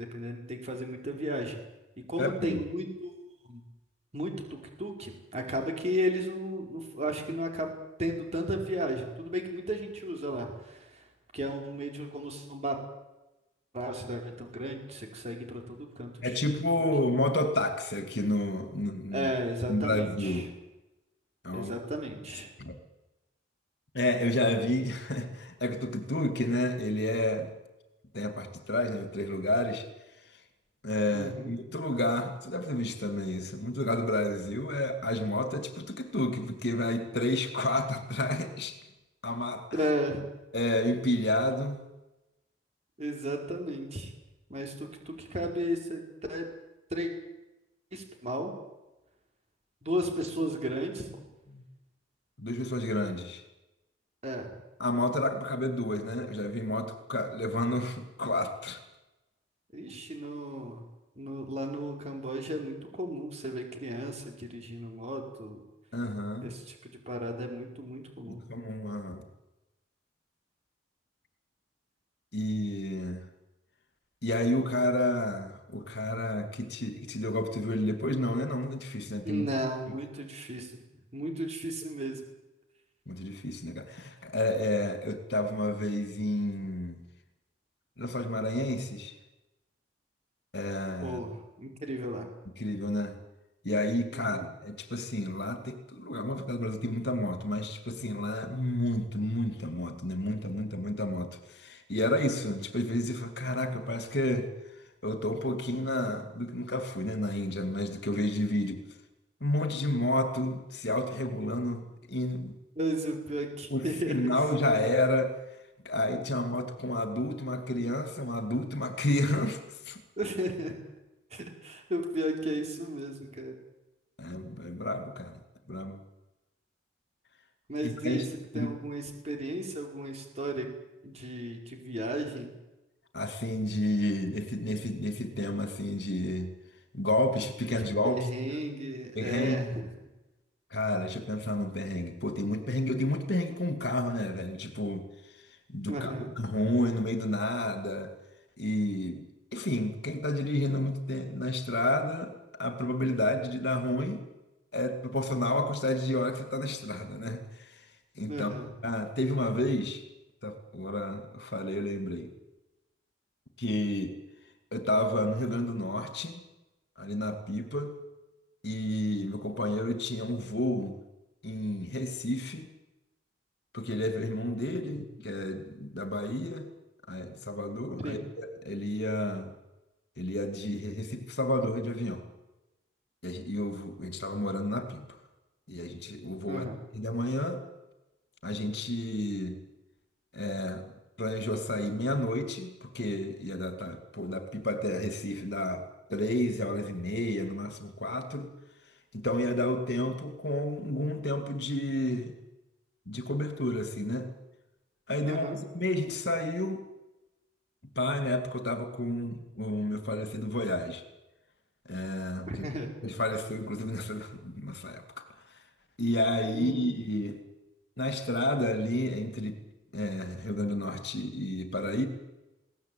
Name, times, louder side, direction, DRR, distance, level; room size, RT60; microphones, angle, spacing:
voice 1, 0.0-1.6 2.1-3.1 3.5-3.6 4.1-11.0 11.3-12.8 13.7-16.3 16.8-16.9 19.1-20.4 21.5-22.5 31.1-31.5 39.7-40.2 43.0-44.1 44.5-46.0 46.3-46.4 46.9-47.1 47.9-48.5 49.8-51.2 54.2-54.5 59.7-60.8 61.2-65.6 66.4-66.8 67.1-68.4 79.2-80.8 81.1-82.2 91.0-92.3 94.1-94.4 112.8-114.2 114.7-114.9 120.2-120.7 121.3-123.5 127.7-128.2 128.5-130.6 131.0-132.5 138.0-139.9 145.9-146.3 158.3-158.7 174.8-174.9 178.0-178.2 186.5-186.8 205.2-205.6 212.5-212.9 216.5-216.9, equal, 35° right, 3 dB, 4.9 m, -34 dB
voice 2, 2.2-2.6 16.2-19.3 19.7-20.5 21.4-21.7 22.6-22.7 23.9-27.5 28.1-29.9 30.8-38.8 39.2-39.7 40.5-41.8 51.5-51.6 52.4-53.4 54.8-58.8 65.9-66.5 68.3-69.2 72.3-73.2 74.2-79.5 83.1-87.0 88.0-89.1 90.5-91.2 92.6-93.2 93.6-104.5 105.0-108.8 109.4-112.5 113.7-115.4 115.8-120.0 124.2-125.4 125.7-126.0 127.8-128.2 128.5-128.7 133.1-136.5 136.9-138.3 139.1-139.6 140.7-145.0 145.7-148.1 148.6-149.3 149.5-152.3 152.6-154.2 154.7-157.8 158.2-158.5 158.8-160.0 160.4-162.3 163.6-164.2 164.7-166.4 167.0-168.0 168.6-170.9 171.4-172.7 173.7-176.7 177.1-179.5 180.2-182.2 183.2-185.0 185.7-186.7 186.9-187.6 188.4-189.6 190.3-190.8 191.2-198.5 199.1-202.3 203.1-204.3 205.1-205.5 205.7-206.9 208.0-211.0 211.9-212.5 213.0-215.2 216.0-217.4 218.0-219.6 219.9-222.1, left 1 dB, 60° left, 8 dB, 2.5 m, -31 dB
21.5 x 18.0 x 9.3 m, 0.98 s
head